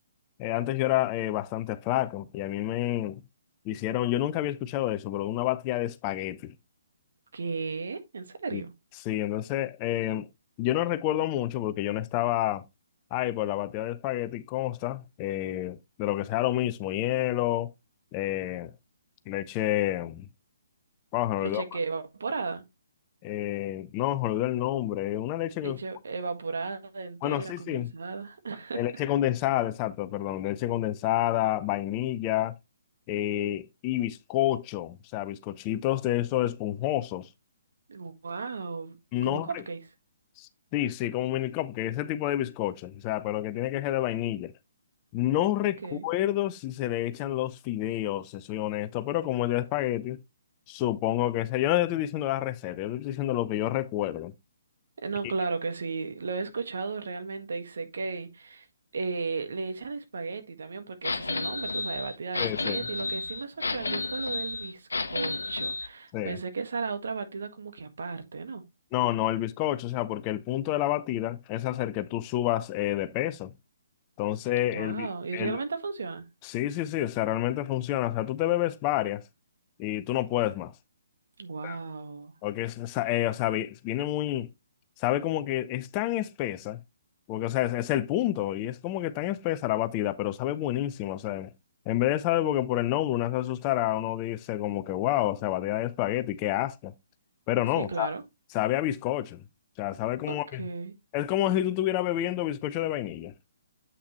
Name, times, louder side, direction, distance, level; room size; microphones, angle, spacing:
voice 1, 0.4-3.2 3.6-6.5 8.5-8.6 9.0-10.3 10.6-12.6 13.1-17.7 18.1-18.7 19.3-20.2 21.1-21.6 23.2-25.8 27.2-27.9 28.7-32.5 33.1-37.3 39.1-39.6 40.4-44.5 45.1-50.2 50.7-54.3 62.4-62.8 66.1-66.4 68.9-73.5 74.2-75.6 76.4-79.2 79.8-80.7 81.6-81.8 82.4-84.5 85.0-86.8 87.3-91.5 91.9-96.9 97.5-98.1 98.5-99.4 99.8-100.6 101.1-103.3, left 14 dB, 30° left, 0.6 m, -29 dB
voice 2, 7.3-8.7 21.4-22.6 25.6-28.8 37.9-39.0 39.2-39.8 45.8-46.0 55.0-58.7 58.9-68.6 74.7-76.2 81.4-82.3 97.7-98.2 100.3-100.9, right 4 dB, 65° right, 1.6 m, -35 dB
sound 1, 61.0-65.9, left 3 dB, 75° left, 1.0 m, -32 dB
8.4 x 5.7 x 3.0 m
figure-of-eight pair, 135°, 0 cm